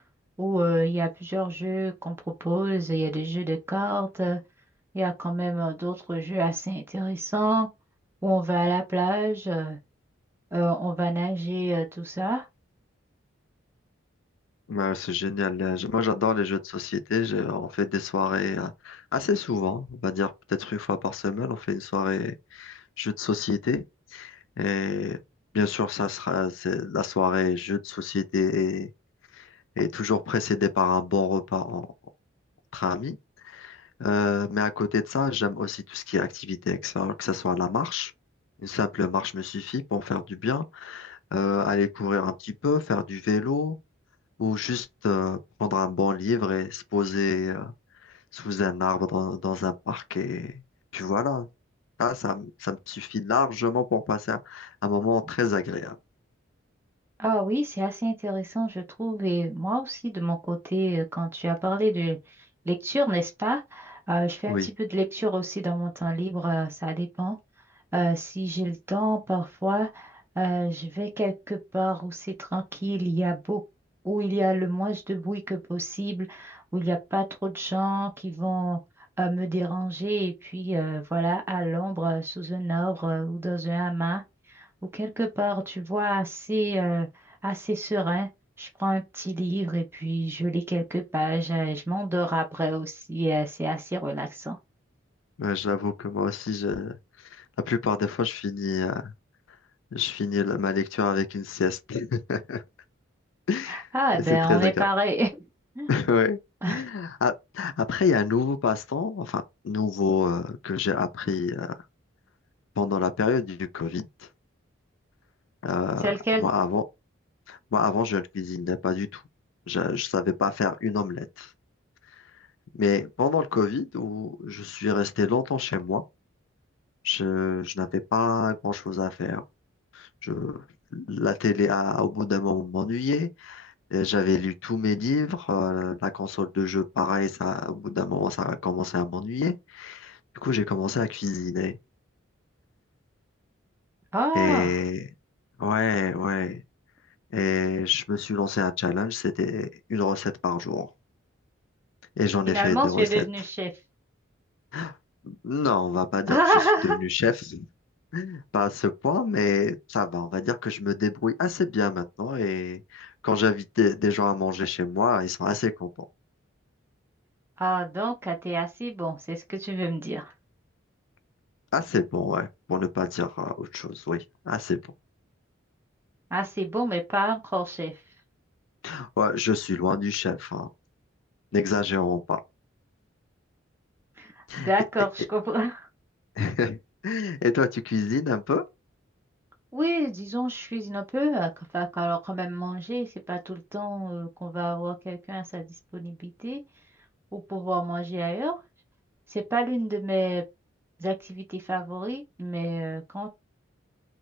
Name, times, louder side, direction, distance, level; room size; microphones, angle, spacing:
voice 1, 0.4-4.4 4.9-7.7 8.2-9.8 10.5-12.5 57.2-62.2 62.7-67.4 67.9-73.6 74.0-78.8 79.2-84.2 84.5-84.6 84.9-88.3 88.6-94.6 103.7-105.3 105.8-105.9 106.6-106.9 116.0-116.4 144.1-144.7 152.5-153.7 156.3-157.0 167.6-170.3 176.3-177.9 184.2-184.3 184.6-185.9 186.4-186.5 189.7-196.6 197.3-198.5 199.3-200.4 201.0-203.3, right 1 dB, 10° right, 0.5 m, -28 dB
voice 2, 14.7-23.8 24.1-25.2 25.5-28.9 29.4-29.5 29.8-31.9 32.7-33.2 33.4-38.1 38.6-43.8 44.4-47.7 48.3-50.6 50.9-51.5 52.0-56.0 64.5-64.7 95.4-97.0 97.4-99.1 99.9-102.6 103.5-103.9 104.3-104.7 105.9-106.4 106.7-111.7 112.8-114.1 115.6-116.1 116.4-116.8 117.5-119.2 119.7-121.5 122.7-126.0 127.0-129.4 129.9-130.6 130.9-141.8 144.3-145.1 145.6-146.6 147.3-150.9 152.2-153.2 154.7-154.9 155.2-156.4 156.8-157.7 158.1-165.9 171.7-174.8 178.8-180.7 181.5-182.4 184.5-184.7 186.4-186.8 187.0-188.7, left 5 dB, 75° left, 0.4 m, -27 dB
2.6 x 2.3 x 3.1 m
head